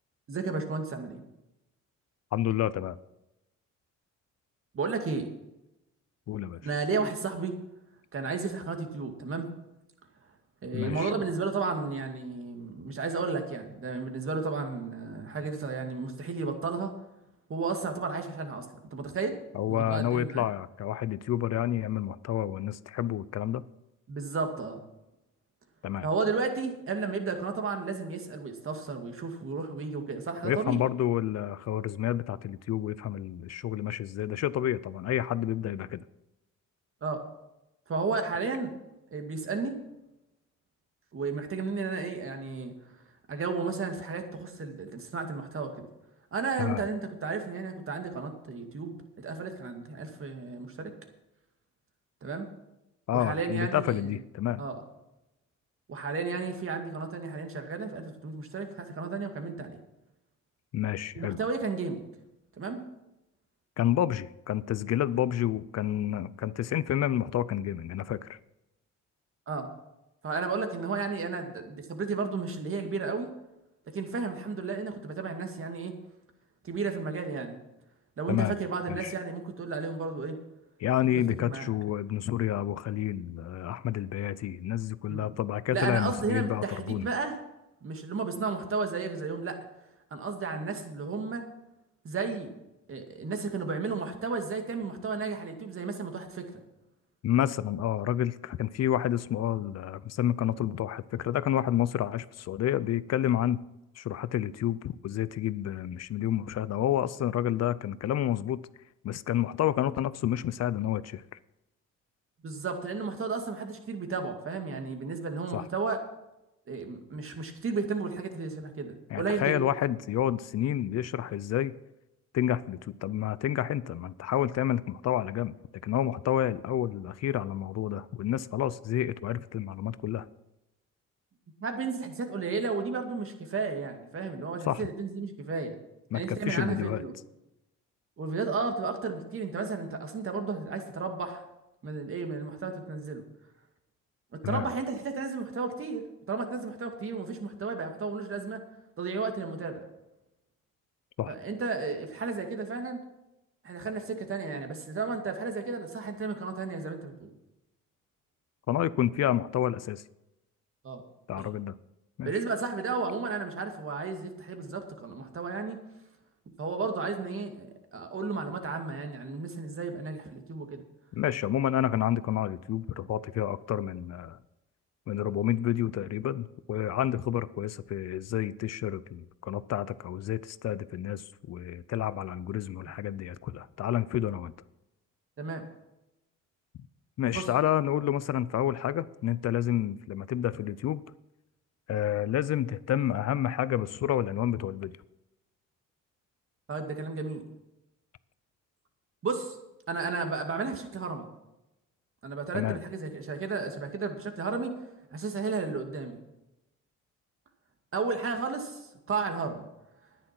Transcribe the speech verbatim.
ازيك يا باشمهندس عامل ايه؟ الحمد لله تمام. بقول لك ايه. قول يا باشا. انا ليا واحد صاحبي كان عايز يفتح قناه يوتيوب، تمام. إيه، الموضوع ده ماشي. بالنسبه له طبعا يعني مش عايز اقول لك، يعني ده بالنسبه له طبعا آه، حاجه دي يعني مستحيل يبطلها. هو اصلا طبعا عايش عشانها اصلا، انت متخيل الموضوع هو قد ناوي ايه معاه؟ يطلع كواحد يوتيوبر، يعني يعمل محتوى والناس تحبه والكلام ده؟ بالظبط اه. تمام. فهو دلوقتي قبل ما يبدا القناه طبعا لازم يسال ويستفسر ويشوف ويروح ويجي وكده، صح؟ ده ويفهم طبيعي. برضو الخوارزميات بتاعة اليوتيوب، ويفهم الشغل ماشي ازاي. ده شيء طبيعي طبعا، اي حد بيبدأ يبقى كده. اه. فهو حاليا بيسالني ومحتاجه مني ان انا ايه يعني اجاوبه مثلا في حاجات تخص ال- صناعه المحتوى كده. انا انت تمام. انت كنت عارفني، يعني أنا كنت عندي قناه يوتيوب اتقفلت، كان عندي مئتين الف مشترك، تمام. اه، وحاليا اللي يعني اتقفلت دي تمام. اه وحاليا يعني في عندي قناه تانية حاليا شغاله في ألف وثلاثمائة مشترك، فتحت قناه تانية وكملت عليها. ماشي حلو. المحتوى كان جيمنج، تمام. كان بابجي، كان تسجيلات بابجي، وكان كان تسعين في المية من المحتوى كان جيمنج، انا فاكر. اه. فانا بقول لك ان هو يعني انا د- دي خبرتي برضو مش اللي هي كبيره قوي، لكن فاهم الحمد لله، لان انا كنت بتابع الناس يعني ايه كبيره في المجال يعني. لو انت تمام فاكر بعض الناس ماشي. يعني ممكن تقول لي عليهم برضو ايه، ممكن يعني افتكر معاك. بيكاتشو، ابن سوريا، ابو خليل، آه، احمد البياتي، الناس دي كلها. مم. طبعا كده لا طلع انا قصدي هنا المصريين بقى بالتحديد طربون. بقى، مش اللي هم بيصنعوا محتوى زيك زيهم، لا. انا قصدي على الناس اللي هم زي آه، الناس اللي كانوا بيعملوا محتوى ازاي تعمل محتوى ناجح على اليوتيوب، زي مثلا متوحد فكره. مثلا اه راجل، كان في واحد اسمه اه ال- مسمي قناة المتوحد فكرة. ده كان واحد مصري عايش في السعودية، بيتكلم عن شروحات اليوتيوب وازاي تجيب مش مليون مشاهدة. وهو اصلا الراجل ده كان كلامه مظبوط، بس كان محتوى قناته نفسه مش مساعد ان هو يتشهر. بالظبط، لان المحتوى ده اصلا محدش كتير بيتابعه، فاهم يعني، بالنسبه ان هو صح. محتوى آه، مش مش كتير بيهتموا بالحاجات اللي شبه كده، يعني قليل تخيل جدا. واحد يقعد سنين بيشرح ازاي تنجح في اليوتيوب. طب ما تنجح انت، ما انت حاول تعمل محتوى على جنب. لكن هو محتوى الاول والاخير على الموضوع ده، والناس خلاص زهقت وعرفت المعلومات كلها. ساعات بينزل تحديثات قليله، ودي برضو مش كفايه يعني، فاهم اللي هو التحديثات صح. اللي بتنزل دي مش كفايه، ما يعني انت تعمل تكفيش عنها الفيديوهات. فيديو. والفيديوهات اه بتبقى اكتر بكتير، انت مثلا انت اصل انت برضه عايز تتربح من الايه، من المحتوى اللي بتنزله. التربح تمام. انت تحتاج تنزل محتوى كتير، طالما تنزل محتوى كتير ومفيش محتوى يبقى محتوى ملوش لازمه، تضييع وقت للمتابع. صح. فانت في حاله زي كده فعلا احنا دخلنا في سكه تانيه يعني، بس طالما انت في حاله زي كده صح، انت تعمل قناه تانيه زي ما انت بتقول. قناة يكون فيها محتوى الاساسي اه. بتاع الراجل ده. بالنسبه ماشي. لصاحبي ده، هو عموما انا مش عارف هو عايز يفتح ايه بالظبط قناه محتوى يعني. فهو برضه عايزني ايه اقول له معلومات عامه يعني عن مثلا ازاي يبقى ناجح في اليوتيوب وكده. ماشي. عموما انا كان عندي قناه على اليوتيوب، رفعت فيها اكتر من من أربعمائة فيديو تقريبا، وعندي خبره كويسه في ازاي تشهر القناه بتاعتك، او ازاي تستهدف الناس وتلعب على الالجوريزم والحاجات ديت كلها. تعال نفيده انا وانت. تمام. ماشي. بص. تعالى نقول له مثلا في اول حاجه ان انت لازم لما تبدا في اليوتيوب، آه لازم تهتم اهم حاجه بالصوره والعنوان بتوع الفيديو. طيب ده كلام جميل. بص، انا انا ب- بعملها بشكل هرمي. انا بترتب تمام. الحاجه زي كده شبه كده شبه كده بشكل هرمي عشان اسهلها للي قدامي. اول حاجه خالص قاع الهرم.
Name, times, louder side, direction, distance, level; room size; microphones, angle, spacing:
voice 1, 0.3-1.2 4.7-5.3 6.6-7.6 8.1-9.5 10.6-17.0 17.5-19.4 19.7-20.4 24.1-24.8 26.0-30.8 37.0-37.2 37.9-38.7 39.1-39.8 41.1-42.7 43.3-45.9 46.3-50.9 52.2-52.5 53.1-54.1 54.6-54.8 55.9-59.8 61.2-62.1 62.6-62.8 69.5-69.7 70.2-73.3 73.9-75.9 76.6-77.6 78.2-80.4 81.4-81.7 85.1-85.3 85.7-87.4 87.8-89.6 90.1-91.4 92.0-92.5 92.9-96.5 112.4-116.0 116.7-119.6 131.6-135.8 136.1-137.1 138.2-141.5 141.8-143.2 144.3-148.6 149.0-149.9 151.3-153.0 153.6-157.3 160.8-161.0 161.4-161.5 162.2-165.8 166.6-170.8 185.4-185.6 187.3-187.5 196.7-197.4 199.2-199.6 199.9-201.3 202.2-204.7 205.1-206.2 207.9-209.7, right 4 dB, 45° right, 2.1 m, -33 dB
voice 2, 2.3-3.0 6.3-6.6 10.7-11.1 19.5-23.6 25.8-26.1 30.4-36.0 46.6-46.9 53.1-54.6 60.7-61.4 63.8-68.4 78.3-78.5 78.9-79.1 80.8-87.1 97.2-103.6 104.0-108.6 109.0-111.2 115.5-115.6 119.1-121.7 122.3-125.6 125.8-130.3 134.7-134.9 136.1-137.0 144.4-144.7 151.2-151.3 158.7-160.0 161.3-161.8 162.2-162.3 171.1-174.4 175.1-184.5 187.2-191.0 191.9-194.9 202.5-202.8, left 11 dB, 60° left, 0.6 m, -29 dB
10.5 x 9.9 x 5.9 m
cardioid pair, 90°, 30 cm